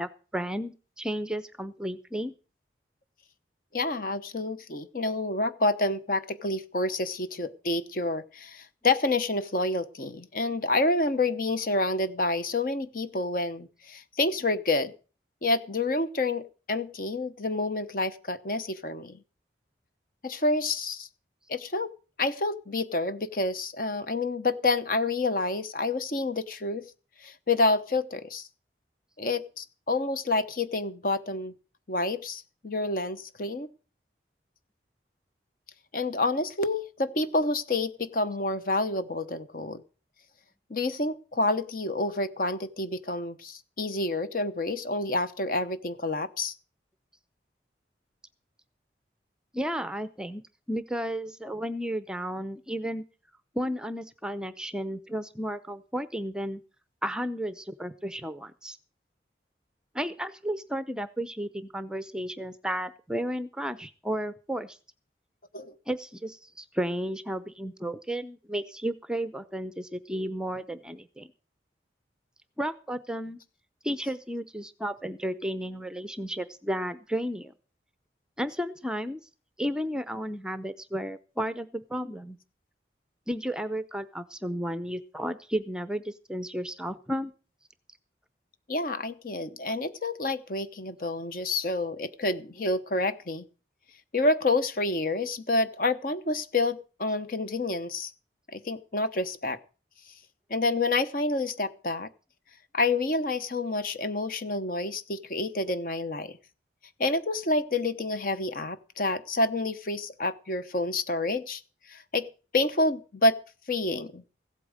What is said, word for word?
a friend changes completely? Yeah, absolutely. You know, rock bottom practically forces you to update your definition of loyalty. And I remember being surrounded by so many people when things were good, yet the room turned empty the moment life got messy for me. At first, it felt I felt bitter because uh, I mean, but then I realized I was seeing the truth without filters. It's almost like hitting bottom wipes your lens clean. And honestly, the people who stayed become more valuable than gold. Do you think quality over quantity becomes easier to embrace only after everything collapses? Yeah, I think because when you're down, even one honest connection feels more comforting than a hundred superficial ones. I actually started appreciating conversations that weren't rushed or forced. It's just strange how being broken makes you crave authenticity more than anything. Rock bottom teaches you to stop entertaining relationships that drain you. And sometimes, even your own habits were part of the problem. Did you ever cut off someone you thought you'd never distance yourself from? Yeah, I did. And it felt like breaking a bone just so it could heal correctly. We were close for years, but our bond was built on convenience. I think not respect. And then when I finally stepped back, I realized how much emotional noise they created in my life. And it was like deleting a heavy app that suddenly frees up your phone storage. Like painful but freeing.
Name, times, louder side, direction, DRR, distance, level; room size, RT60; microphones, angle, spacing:
voice 1, 0.0-2.3 49.5-50.4 50.7-53.0 53.5-56.6 57.0-58.8 59.9-64.8 65.9-71.3 72.6-73.4 73.8-77.5 78.4-79.2 79.6-82.4 83.3-87.3, equal, 5° right, 13 dB, 0.6 m, -33 dB
voice 2, 3.7-14.9 15.4-19.2 20.2-21.1 21.5-21.9 22.2-26.8 27.2-28.5 29.2-31.5 31.9-33.7 35.9-39.8 40.7-46.5 65.5-65.7 88.7-93.4 94.1-98.1 98.5-99.6 100.5-102.1 102.7-106.4 107.0-111.6 111.9-112.3 112.5-113.4 113.7-114.2, left 2 dB, 50° left, 11 dB, 0.9 m, -28 dB
15.5 x 8.5 x 6.4 m, 0.37 s
head